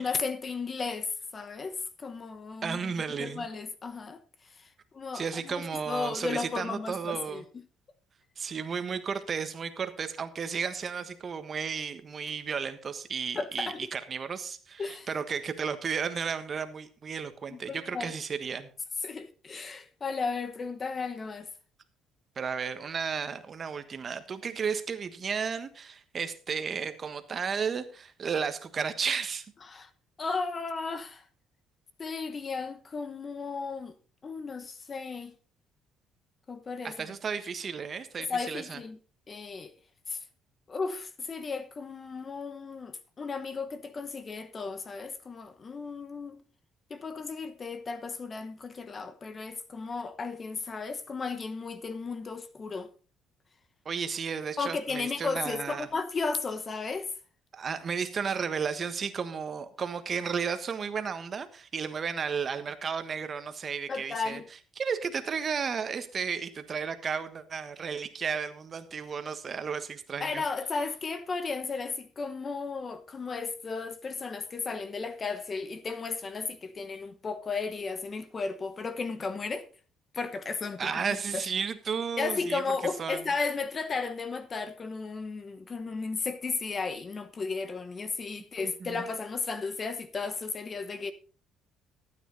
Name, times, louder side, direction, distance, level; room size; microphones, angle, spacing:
voice 1, 0.0-2.9 3.2-4.2 4.5-7.4 13.3-13.9 14.8-15.1 17.5-18.2 19.0-21.5 29.6-29.9 30.2-31.2 32.0-33.9 34.2-35.3 36.5-36.9 38.2-39.0 39.3-39.7 40.1-40.2 40.7-46.4 46.9-52.9 54.6-57.1 63.9-64.4 70.2-79.7 80.1-80.9 81.3-81.4 82.2-91.1, left 4 dB, 35° left, 1.0 m, -34 dB
voice 2, 2.6-3.5 5.1-7.4 8.4-18.7 22.4-29.4 36.8-38.8 53.8-55.9 57.5-64.4 64.8-70.4 80.8-82.6 83.0-83.3 88.6-89.1, right 6 dB, 40° right, 1.3 m, -33 dB
12.5 x 9.1 x 4.0 m
cardioid pair, 105°, 0 cm